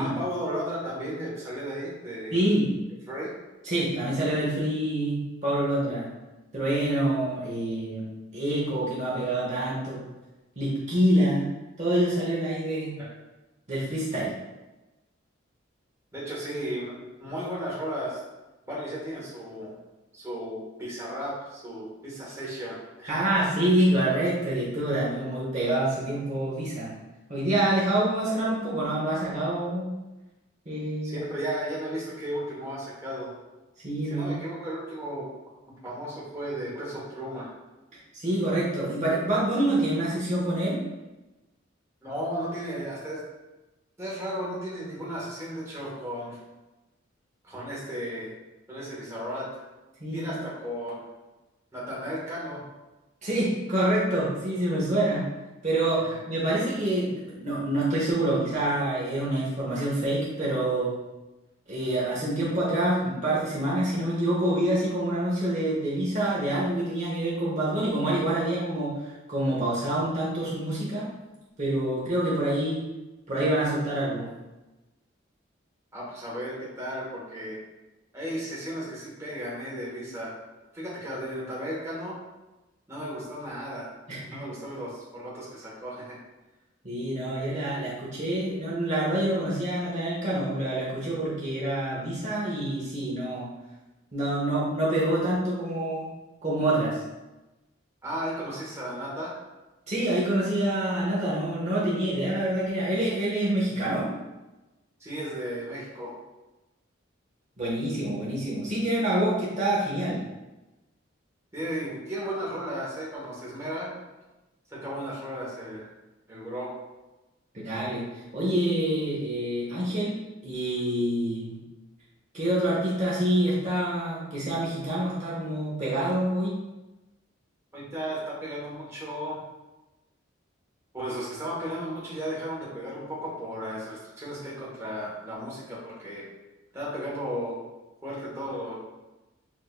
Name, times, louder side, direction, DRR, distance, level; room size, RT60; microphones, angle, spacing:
voice 1, 0.0-2.3 3.1-3.3 13.0-13.1 16.1-18.2 18.6-19.8 20.1-23.3 31.0-33.3 34.1-35.3 35.8-37.5 42.0-43.2 44.0-46.4 47.4-48.4 48.7-49.5 50.1-51.0 51.7-52.6 75.9-77.6 78.1-80.4 80.7-82.2 82.9-86.2 98.0-99.3 105.0-106.2 111.5-113.9 114.7-115.9 116.3-116.7 127.7-129.4 130.9-136.2 136.7-137.6 138.0-138.8, equal, 15° right, -7 dB, 1.0 m, -34 dB
voice 2, 2.3-2.7 3.6-6.1 6.5-8.1 8.3-10.0 10.6-11.5 11.8-13.0 13.7-14.3 23.1-26.9 27.3-29.9 30.6-31.2 33.8-34.4 37.9-40.8 50.0-50.3 53.2-55.3 55.6-60.9 61.7-71.1 71.6-72.9 73.3-74.3 84.1-84.2 86.8-93.5 94.1-96.1 96.4-97.0 99.9-104.1 107.6-110.2 117.5-121.6 122.3-126.5, right 1 dB, 35° right, -7 dB, 0.9 m, -26 dB
6.1 x 2.6 x 2.3 m, 1.1 s
head